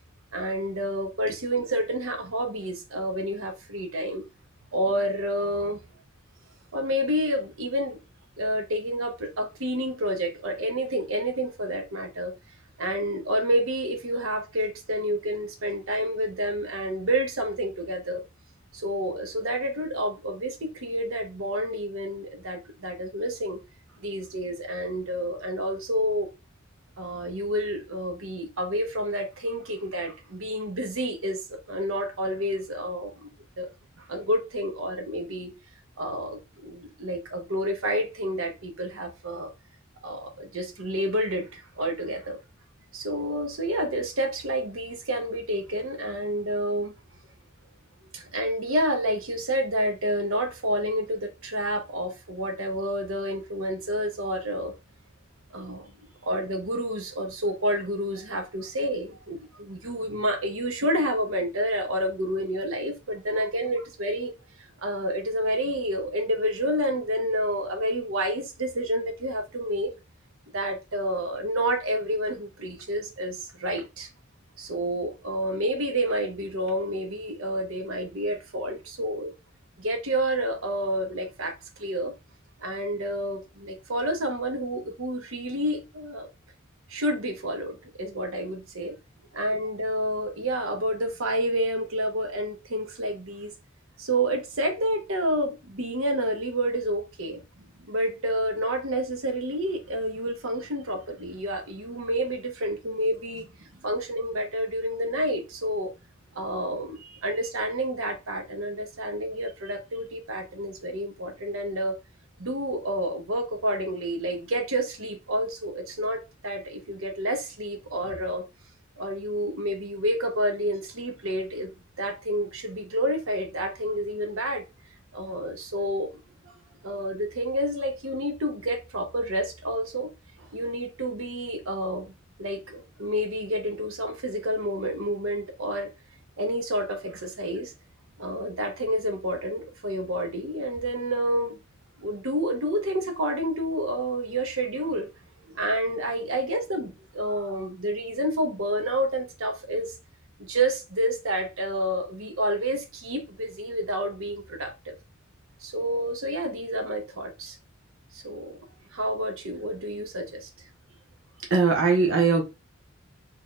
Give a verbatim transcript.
and uh, pursuing certain ha- hobbies uh, when you have free time, or uh, or maybe even uh, taking up a cleaning project, or anything anything for that matter. And or maybe if you have kids, then you can spend time with them and build something together, so so that it would ob- obviously create that bond even that that is missing these days. And uh, and also uh, you will uh, be away from that thinking that being busy is uh, not always um, the, a good thing, or maybe uh, like a glorified thing that people have uh, uh, just labeled it altogether. So so yeah, the steps like these can be taken. And um and yeah, like you said, that uh, not falling into the trap of whatever the influencers or uh, uh, or the gurus or so-called gurus have to say. You mu- you should have a mentor or a guru in your life, but then again, it is very uh, it is a very individual, and then uh, a very wise decision that you have to make, that uh, not everyone who preaches is right. So uh, maybe they might be wrong, maybe uh, they might be at fault. So get your uh, like facts clear, and uh, like follow someone who who really uh, should be followed, is what I would say. And uh, yeah, about the five a m club or- and things like these. So it's said that uh, being an early bird is okay, but uh, not necessarily uh, you will function properly. You are, you may be different. You may be functioning better during the night. So um, understanding that pattern, understanding your productivity pattern is very important. And uh, do uh, work accordingly, like get your sleep also. It's not that if you get less sleep, or uh, or you maybe you wake up early and sleep late, if that thing should be glorified, that thing is even bad. Uh, so uh, the thing is, like, you need to get proper rest also. You need to be uh, like maybe get into some physical movement movement or any sort of exercise. Uh, that thing is important for your body. And then uh, do do things according to uh, your schedule. And i i guess the um, the reason for burnout and stuff is just this, that uh, we always keep busy without being productive. So so yeah, these are my thoughts. So how about you? What do you suggest? Uh, I I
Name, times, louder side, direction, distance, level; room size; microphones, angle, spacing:
voice 1, 0.3-4.2 4.7-5.8 6.7-8.0 8.4-12.3 12.8-18.2 18.7-23.6 24.0-26.3 27.0-31.4 31.7-33.3 33.6-33.7 34.1-35.5 36.0-39.5 40.0-42.4 42.9-46.9 48.1-54.7 55.5-55.9 56.2-64.3 64.8-69.9 70.5-74.1 74.6-79.3 79.8-82.1 82.6-86.3 86.9-89.0 89.3-93.5 94.0-97.4 97.9-103.4 103.8-105.9 106.3-112.0 112.4-118.4 119.0-121.7 122.0-124.6 125.1-126.1 126.8-130.1 130.5-132.1 132.4-135.9 136.4-137.7 138.2-141.6 142.0-145.1 145.6-149.9 150.4-154.9 155.6-157.6 158.1-158.6 158.9-160.5, equal, 90° right, 1.0 m, -29 dB
voice 2, 161.4-162.4, right 4 dB, 70° right, 0.8 m, -22 dB
4.1 x 3.4 x 2.3 m
head